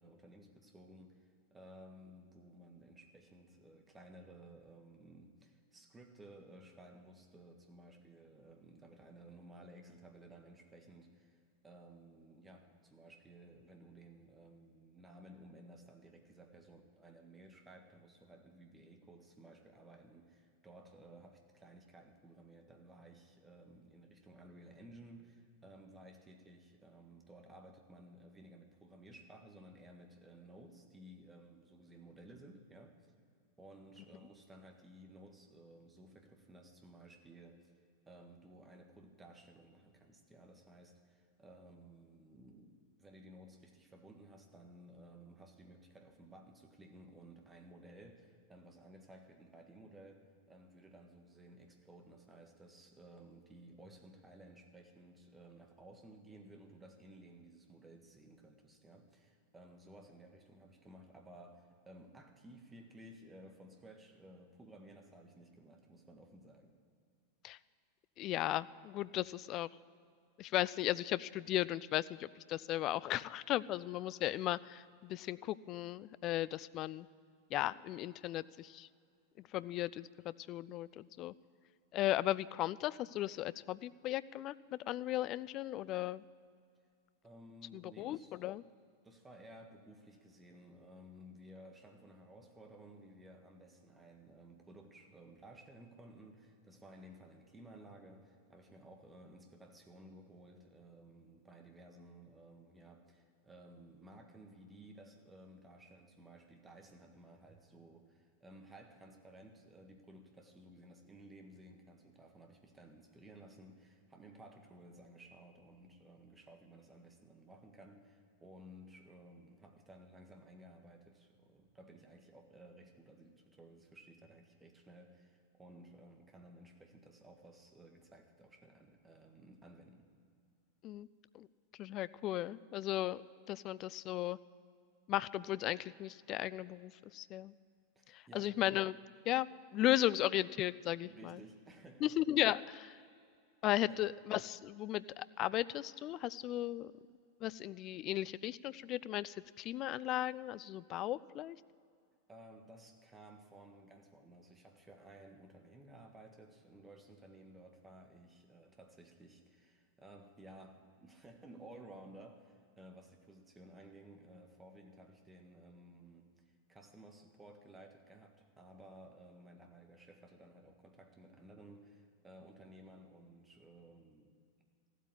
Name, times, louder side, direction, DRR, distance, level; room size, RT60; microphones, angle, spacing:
voice 1, 0.0-33.1 33.6-37.7 38.0-66.7 87.2-88.4 89.0-130.1 137.9-138.6 141.0-142.2 143.9-144.0 152.3-174.4, right 1 dB, 15° right, 3 dB, 1.7 m, -57 dB
voice 2, 68.2-69.7 70.4-77.1 77.5-78.9 79.5-81.3 81.9-86.2 87.7-88.6 130.8-131.1 131.3-131.5 131.8-133.2 133.5-134.4 135.1-137.5 138.1-139.0 139.3-139.5 139.7-141.4 142.0-143.0 143.6-146.9 147.4-151.6, left 14 dB, 35° left, 19 dB, 0.3 m, -36 dB
15.0 x 8.4 x 9.6 m, 2.3 s
figure-of-eight pair, 90°, 0 cm